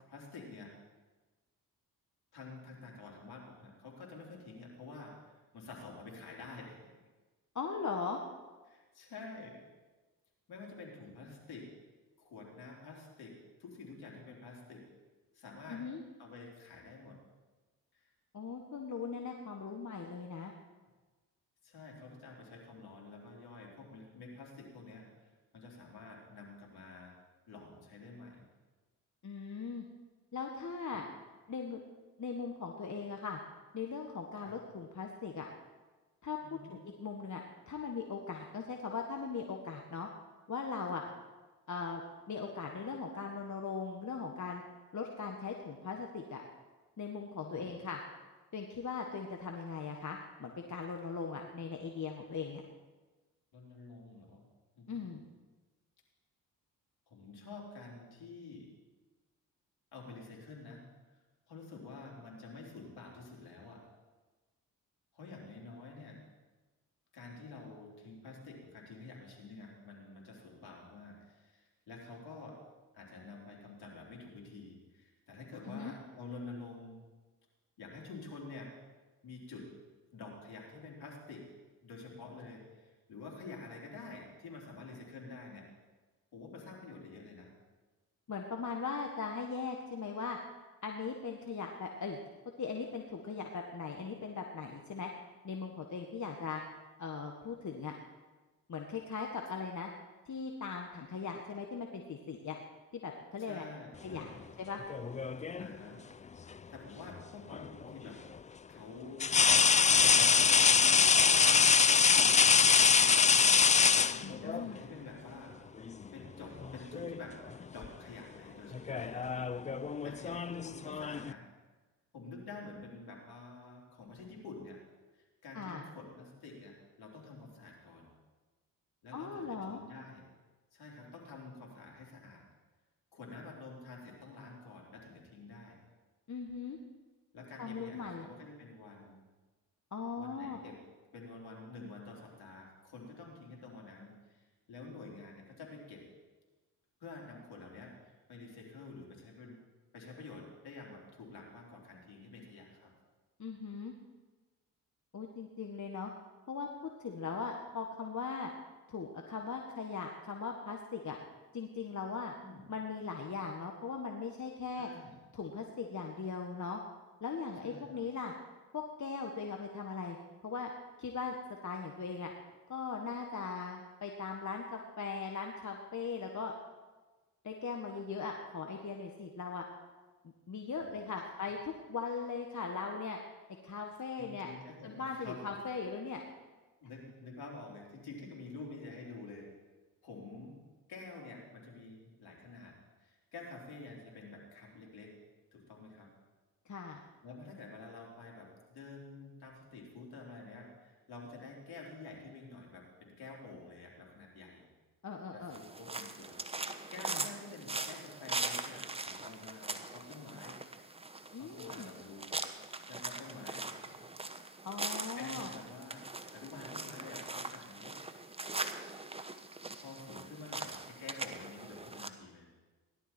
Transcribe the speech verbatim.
พลาสติกเนี่ยทางทางต่างจังหวัดทางบ้านผมเนี่ยเขาก็จะไม่ค่อยทิ้งอ่ะเพราะว่ามันสะสมเอาไปขายได้อ๋อเหรอใช่ไม่ว่าจะเป็นถุงพลาสติกขวดน้ำพลาสติกทุกสิ่งทุกอย่างที่เป็นพลาสติกสามารถอือฮึเอาไปขายได้หมดโอ้เพิ่งรู้เนี่ยได้ความรู้ใหม่เลยนะใช่เขาก็จะเอาไปใช้ความร้อนแล้วก็ย่อยพวกเม็ดพลาสติกพวกเนี้ยมันจะสามารถนำกลับมาหลอมใช้ได้ใหม่อืมแล้วถ้าในมุในมุมของตัวเองอะค่ะในเรื่องของการครับลดถุงพลาสติกอะถ้าพูดอือฮึถึงอีกมุมหนึ่งอะถ้ามันมีโอกาสต้องใช้คำว่าถ้ามันมีโอกาสเนาะว่าเราอะอ่ามีโอกาสในเรื่องของการรณรงค์เรื่องของการลดการใช้ถุงพลาสติกอะในมุมของตัวเองค่ะตัวเองคิดว่าตัวเองจะทำยังไงอะคะเหมือนเป็นการรณรงค์อะในในไอเดียของตัวเองเนี่ยรณรงค์เหรออือืมมผมชอบการที่เอาไปรีไซเคิลนะเพราะรู้สึกว่ามันจะไม่สูญเปล่าที่สุดแล้วอะ เพราะอย่างน้อยๆเนี่ยการที่เราทิ้งพลาสติกกับการทิ้งขยะไปชิ้นหนึ่งอะมันมันจะสูญเปล่ามากและเขาก็อาจจะนำไปกำจัดแบบไม่ถูกวิธีแต่ถ้าเกิดว่าอือฮึเรารณรงค์อยากให้ชุมชนเนี่ยมีจุดดรอปขยะที่เป็นพลาสติกโดยเฉพาะเลยหรือว่าขยะอะไรก็ได้ที่มันสามารถรีไซเคิลได้เนี่ยผมว่ามันสร้างประโยชน์ได้เยอะเลยนะเหมือนประมาณว่าจะให้แยกใช่ไหมว่าอันนี้เป็นขยะแบบเอ๊ยโทษทีอันนี้เป็นถุงขยะแบบไหนอันนี้เป็นแบบไหนใช่ไหมในมุมของตัวเองที่อยากจะเอ่อพูดถึงอะเหมือนคล้ายๆกับอะไรนะที่ตามถังขยะใช่ไหมที่มันเป็นสีๆอะที่แบบเขาเรียกใช่อะไรถุงขใช่ยะใช่เปล่า Okay, we'll go again. อะฮะแต่ผมว่าพวกคนที่แบบเขาที่เป็นแบบว่าเป็นจดเป็นจุดที่แบบดรอปขยะเลยโดยเฉพาะ Okay, uh, we'll go one อ more ย่างเช่น time. พ This วกข้าวสาร time. อะผมนึกได้เหมือนเป็นแบบอ่าของประเทศญี่ปุ่นเนี่ยการค่ะทิ้งขวดพลาสติกอะเราต้องทำความสะอาดก่อนแล้วอ๋อเราถึงเหรอจะทิ้งได้ใช่ครับต้องทำความสะอาดให้สะอาดขวดน้ำอัดลมทานเสร็จต้องล้างก่อนแล้วถึงจะทิ้งได้อือฮึแล้วการความเก็บขยะขรู้ใหม่องเขาก็จะเป็นวันอ๋วันไหนอเก็บเป็นวันวันหนึ่งวันต่อสัปดาห์คนก็ต้องทิ้งให้ตรงวันนั้นแล้วหน่วยงานเนี่ยก็จะไปเก็บเพื่อนำขวดเหล่าเนี้ยไปรีไซเคิลหรือไปใช้เป็นไปใช้ประโยชน์ได้อย่างแบบถูกหลักมากกว่าการทิ้งที่เป็นขยะครับอือฮึ โอ้ยจริงๆเลยเนาะเพราะว่าพูดถึงแล้วอะพอคำว่าถูกเอ่อคำว่าขยะคำว่าพลาสติกอะจริงๆแล้วอะอืมมันมีหลายอย่างเนาะเพราะว่ามันไม่ใช่แค่ใช่ถุงพลาสติกอย่างเดียวเนาะแล้วอย่างไอ้ใช่พวกนี้ล่ะพวกแก้วตัวเองเอาไปทำอะไรเพราะว่าคิดว่าสไตล์ของตัวเองอะก็น่าจะไปตามร้านกาแฟร้านคาเฟแล้วก็ได้แก้วมาเยอะๆอะขอไอเดียหน่อยสิเราอะมมีเยอะเลยค่ะไปทุกวันเลยค่ะเราเนี่ยไอ้คาเฟจเนี่ยริงๆถ้าเกิดจนบ้านจะอยู่คาเฟครับผม อยู่แล้วเนี่ยนึกนึกภาพออกเลยจริงๆถ้าเกิดมีรูปนี่จะให้ดูเลยผมแก้วเนี่ยมันจะมีหลายขนาดแก้วกาเฟเนี่ยจะเป็นแบบคัพเล็กๆถูกต้องไหมครับค่ะแล้วถ้าเกิดเวลาเราไปแบบเดินตามสตรีตฟูดเดินอะไรเนี้ยเราก็จะได้แก้วที่ใหญ่ขึ้นไปอีกหน่อยแบบเป็นแก้วโอ่งเลยอะแบบขนาดใหญ่เออๆๆแบบสีโค้กสวยๆแก้วเนี้ยก็เป็นแก้วกาแฟเล็กอะทำมาจากต้นไม้อืต้นไม้มแบบดูจากต้นไม้อ๋อแป้งแบบว่าอนุบาลต้นไม้อะขนาดนี้ พอสูงขึ้นมาหน่อยไอ้แก้วโหลมันนี้เหลือประมาณสี่เลย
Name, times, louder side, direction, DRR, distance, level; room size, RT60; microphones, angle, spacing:
voice 1, 0.1-0.7 2.3-6.9 8.7-9.6 10.5-11.7 12.2-14.9 15.3-15.8 16.2-17.2 17.9-18.0 21.6-27.2 27.5-28.4 30.9-31.0 34.4-34.6 36.4-36.7 41.0-41.1 47.4-47.7 53.5-54.5 54.8-55.2 57.1-58.7 59.9-60.8 61.5-63.8 65.1-66.2 67.1-72.6 72.9-77.0 77.8-78.7 79.2-79.7 80.1-81.5 81.8-85.7 86.3-87.5 103.4-104.7 105.6-106.0 106.7-108.2 108.7-109.3 109.9-110.7 111.1-112.6 113.9-115.5 116.1-117.4 117.6-119.3 120.0-121.4 122.1-124.8 125.1-128.1 129.0-130.3 130.7-132.4 133.1-135.8 137.3-139.2 140.2-140.8 141.1-146.1 147.0-149.6 149.9-152.9 162.4-162.7 164.7-165.2 167.6-168.0 180.8-181.2 184.2-185.6 186.8-189.5 190.0-190.6 190.9-192.7 193.0-195.1 195.5-196.1 197.2-204.7 205.3-210.6 211.4-212.3 212.9-214.0 215.2-216.0 216.3-218.0 219.8-222.5, left 3 dB, 70° left, -1 dB, 3.6 m, -49 dB
voice 2, 7.5-8.2 15.7-16.0 18.3-20.5 29.2-29.8 30.3-31.0 31.5-31.8 32.2-33.4 33.7-35.5 36.2-36.4 36.7-40.1 40.5-41.0 41.7-42.0 42.3-44.6 44.9-46.4 47.0-48.0 48.5-52.6 54.9-55.2 75.6-75.9 88.3-90.4 90.8-92.2 92.6-95.1 95.4-96.6 97.0-97.9 98.7-99.9 100.3-102.6 102.9-103.6 104.0-104.3 104.6-104.8 114.2-114.8 125.5-125.8 129.1-129.8 136.3-136.8 137.6-138.2 139.9-140.6 153.4-153.9 155.1-156.1 156.5-158.5 158.9-161.2 161.5-162.3 162.7-164.9 165.3-166.8 167.2-168.3 168.7-170.2 170.4-170.7 171.0-171.4 171.6-172.3 172.7-176.5 177.4-179.6 180.2-183.2 183.6-184.5 184.8-186.2 196.7-197.0 205.0-205.6 207.1-207.2 211.3-211.9 214.6-215.5, left 5 dB, 45° left, 2 dB, 1.5 m, -39 dB
sound 1, 104.9-105.8 107.5-107.7 109.2-114.7 115.9-116.1 116.5-117.2 117.5-117.9 118.7-121.3, left 6 dB, 20° left, 0.3 m, -25 dB
sound 2, 205.5-222.1, right 2 dB, 15° right, 1.0 m, -41 dB
17.5 x 11.5 x 4.4 m, 1.2 s
supercardioid pair, 50°, 39 cm